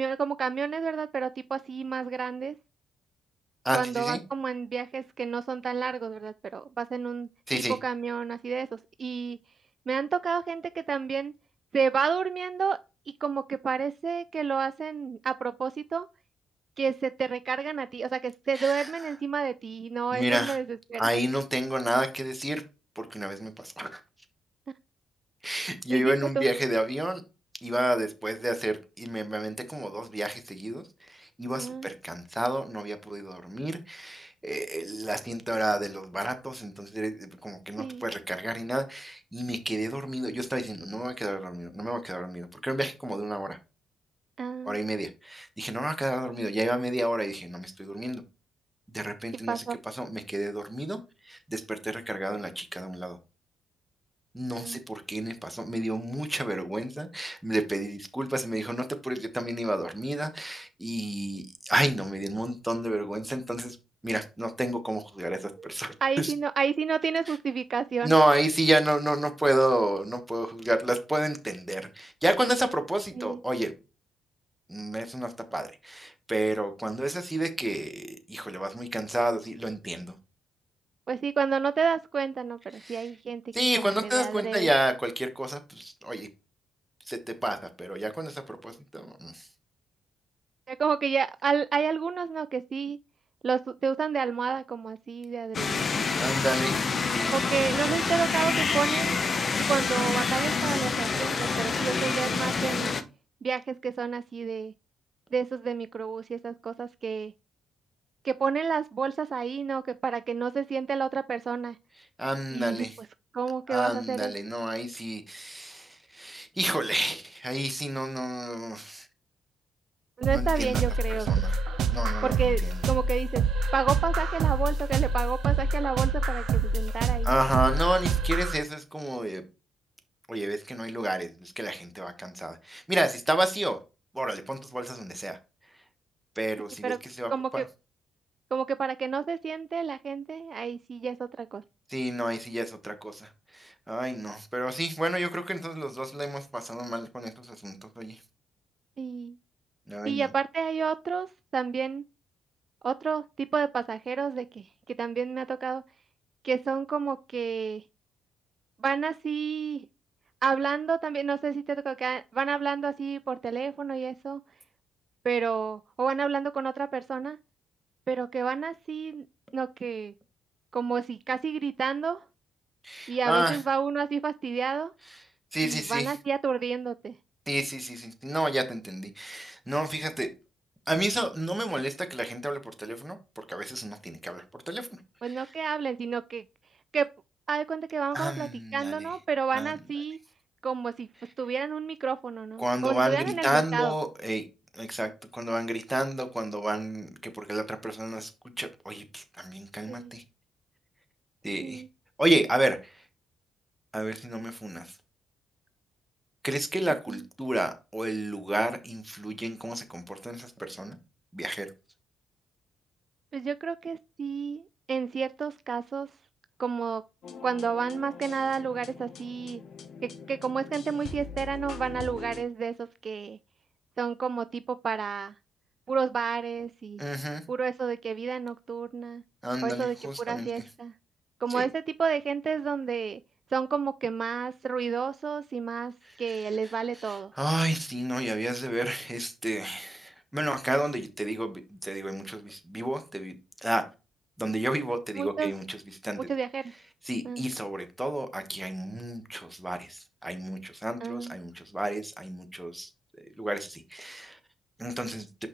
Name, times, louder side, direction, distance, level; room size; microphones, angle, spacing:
voice 1, 0.0-2.5 3.7-7.3 7.8-9.4 9.9-11.3 11.7-12.8 13.2-16.1 16.8-20.6 20.9-21.1 25.9-26.5 31.5-31.9 37.8-38.0 44.4-44.8 49.5-49.8 54.5-54.8 65.6-65.7 66.0-68.1 73.2-73.4 81.1-83.4 83.8-84.7 90.7-93.0 93.4-95.9 97.3-99.2 99.7-102.9 103.4-104.7 105.3-107.3 108.2-111.8 112.5-112.9 113.3-114.3 120.2-121.5 122.2-122.6 122.9-123.4 123.7-127.3 136.8-137.0 137.3-137.6 138.5-141.6 149.0-149.4 150.0-151.3 151.5-152.0 152.8-153.2 153.5-155.8 156.4-157.8 158.8-159.9 160.4-164.4 165.2-167.4 168.1-169.2 169.5-170.1 170.7-172.2 173.1-174.9 175.6-177.1 185.2-186.4 186.9-187.1 187.5-190.2 190.6-191.1 191.4-193.9 199.9-200.1 201.6-201.9 207.1-207.2 213.3-214.6 214.9-216.1 216.6-217.0 217.4-219.6 220.0-223.4 224.0-225.3 225.9-227.0 227.5-229.2 229.6-230.9 231.4-233.2 233.5-235.9 236.2-237.3 245.2-245.5 246.3-246.6 247.2-247.5 251.0-251.4, right 6 dB, 45° right, 0.3 m, -30 dB
voice 2, 3.6-4.2 7.5-7.7 18.5-18.9 20.1-20.6 21.0-22.6 22.9-24.0 25.4-27.2 27.6-43.6 44.6-48.2 48.9-49.6 49.9-51.0 51.2-53.2 54.3-63.8 64.0-66.3 67.3-67.4 68.0-73.7 74.7-80.2 82.7-83.1 83.5-86.3 87.1-89.5 96.2-97.3 112.2-113.0 113.7-119.1 120.3-120.8 121.1-121.6 121.9-122.8 127.2-129.4 130.3-133.8 134.1-135.4 136.4-137.3 141.9-148.2 149.9-150.3 172.8-173.6 175.5-176.1 177.5-180.3 180.9-185.5 188.1-189.0 189.5-189.7 192.6-194.4 194.7-198.3 198.6-200.2 201.4-201.8 202.2-203.0 203.9-204.9 206.4-211.0 211.3-211.7 227.0-227.4 229.4-230.5 231.5-231.7 236.3-236.4 236.6-236.7 237.0-243.3 243.6-243.8 244.4-246.3 247.0-252.9 253.4-254.4 254.8-255.3, right 1 dB, 10° right, 1.4 m, -30 dB
sound 1, 95.5-103.0, left 4 dB, 40° left, 0.9 m, -27 dB
sound 2, 120.2-128.6, right 4 dB, 70° right, 0.8 m, -27 dB
sound 3, 217.2-222.4, left 5 dB, 65° left, 1.0 m, -42 dB
6.6 x 5.4 x 3.1 m
cardioid pair, 90°, 0 cm